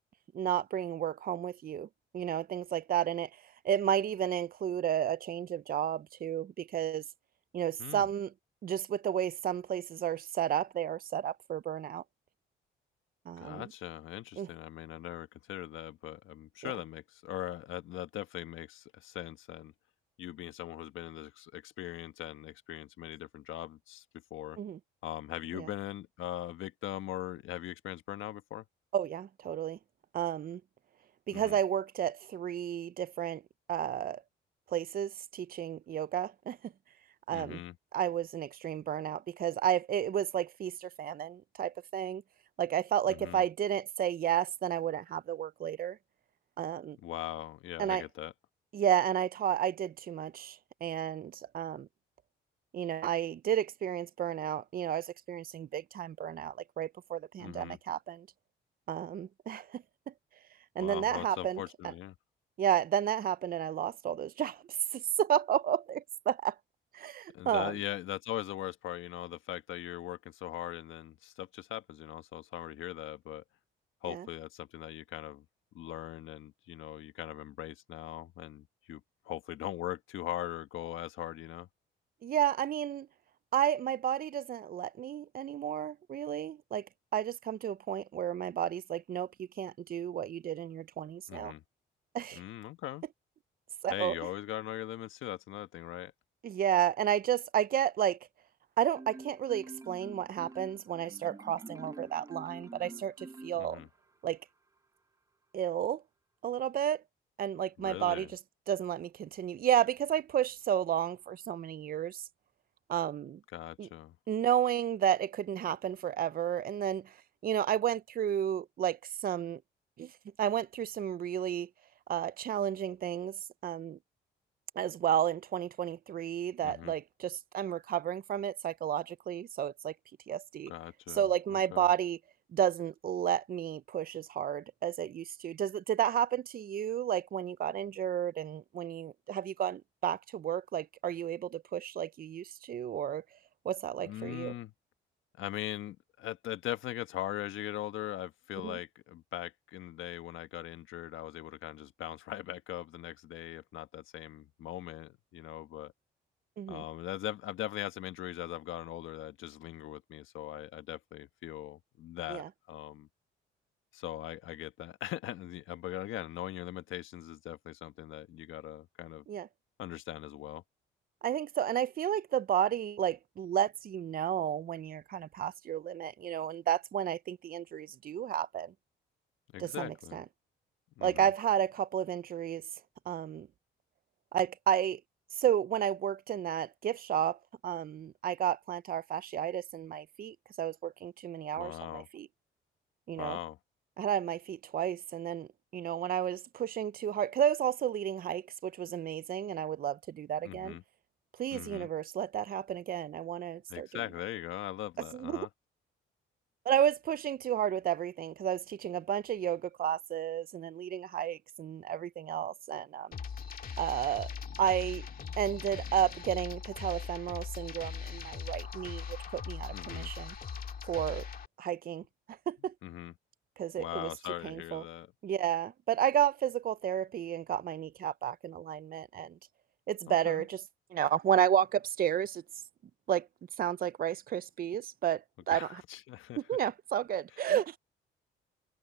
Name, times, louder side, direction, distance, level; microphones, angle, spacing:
voice 1, 0.3-1.9 2.1-3.3 3.6-7.0 7.5-8.3 8.6-12.0 13.3-13.6 14.4-14.5 16.6-16.7 24.6-24.8 25.5-25.7 28.9-29.8 30.1-30.6 31.3-33.4 33.7-34.2 34.7-36.6 37.3-37.6 37.9-42.2 42.6-46.0 46.6-47.0 47.8-48.0 48.7-51.9 52.7-58.3 58.9-59.8 60.8-61.6 62.6-64.6 64.9-66.5 66.9-67.7 74.1-74.3 82.2-83.1 83.5-86.9 87.1-91.5 92.1-92.4 93.8-94.1 96.4-98.2 98.8-103.8 104.2-104.4 105.5-106.0 106.4-107.0 107.4-108.3 108.7-112.2 112.9-113.4 113.8-113.9 114.3-117.1 117.4-119.6 120.0-120.1 120.4-121.7 122.1-123.4 123.6-124.0 124.8-129.9 130.3-130.7 131.1-132.2 132.5-143.2 143.6-144.5 148.6-148.8 156.6-156.8 162.3-162.5 169.3-169.5 171.2-178.7 179.6-180.2 181.0-182.6 183.1-183.5 184.3-185.0 185.3-192.3 193.1-193.4 194.0-195.5 195.7-200.8 201.4-204.0 205.1-205.5 206.7-213.2 213.8-214.3 214.6-215.1 215.4-220.3 220.9-221.3 221.6-222.0 222.5-222.7 223.6-224.1 224.4-224.8 225.2-229.4 229.9-230.6 230.9-232.4 233.1-233.3 233.6-235.8 236.4-237.8, right 10 dB, 45° right, 0.5 m, -32 dB
voice 2, 13.4-19.7 20.2-24.6 25.0-28.6 31.3-31.6 37.3-37.7 43.1-43.4 47.0-48.3 57.4-57.8 60.8-62.1 67.3-73.4 74.0-75.4 75.7-81.7 91.3-91.6 92.3-93.0 93.9-96.1 103.6-103.9 107.8-108.3 113.5-114.2 126.6-126.9 130.7-131.9 144.0-144.7 145.4-155.9 156.7-163.1 163.9-169.2 169.8-170.6 179.5-180.2 181.0-181.3 191.6-192.1 193.1-193.6 200.4-200.8 201.5-201.9 203.7-205.5 219.7-220.1 222.8-223.1 223.8-225.1 230.1-230.5 235.5-236.4, left 13 dB, 80° left, 1.3 m, -40 dB
Marimba xylophone, 98.9-104.1, right 3 dB, 15° right, 0.8 m, -47 dB
sound 1, 213.1-221.5, left 6 dB, 45° left, 2.0 m, -41 dB
cardioid pair, 90°, 20 cm